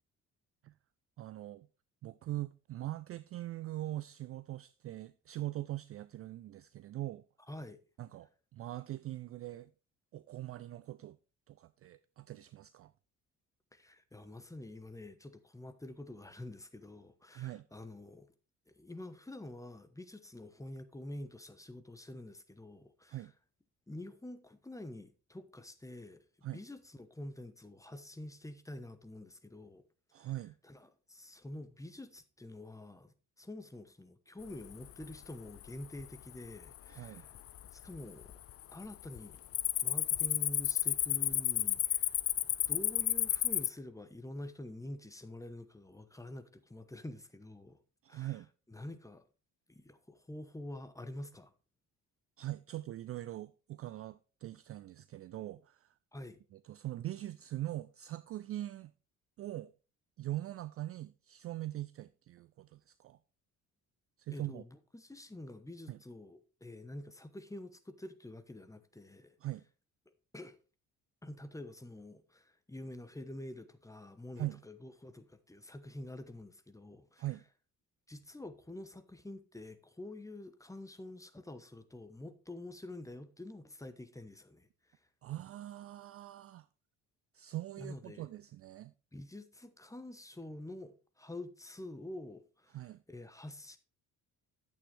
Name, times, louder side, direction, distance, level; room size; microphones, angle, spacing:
voice 1, 1.2-1.7 2.0-7.2 8.0-9.7 10.1-11.2 11.5-12.9 17.3-17.7 23.1-23.3 26.4-26.6 30.1-30.6 36.9-37.3 48.0-48.5 52.4-55.9 56.5-58.9 59.4-59.7 60.2-63.2 64.2-64.6 65.9-66.0 69.4-69.6 74.4-74.6 77.2-77.4 85.2-86.7 87.3-88.9 92.7-93.0, right 15 dB, 35° right, 0.4 m, -42 dB
voice 2, 7.5-7.8 13.7-18.3 18.7-23.3 23.9-29.9 30.2-30.3 30.6-37.4 37.7-38.4 38.7-39.4 39.8-42.2 42.7-47.8 48.1-48.4 48.7-49.2 49.7-51.5 56.1-56.4 64.3-69.3 70.1-70.6 71.2-77.2 78.1-85.0 87.8-88.3 89.1-92.8 93.1-93.8, left 1 dB, 5° left, 1.0 m, -47 dB
Cricket, 34.7-35.2 35.6-36.0 36.6-36.7 37.4-38.0 38.2-38.5 38.8-43.7, left 12 dB, 35° left, 0.5 m, -31 dB
9.7 x 8.5 x 3.3 m
figure-of-eight pair, 45°, 45 cm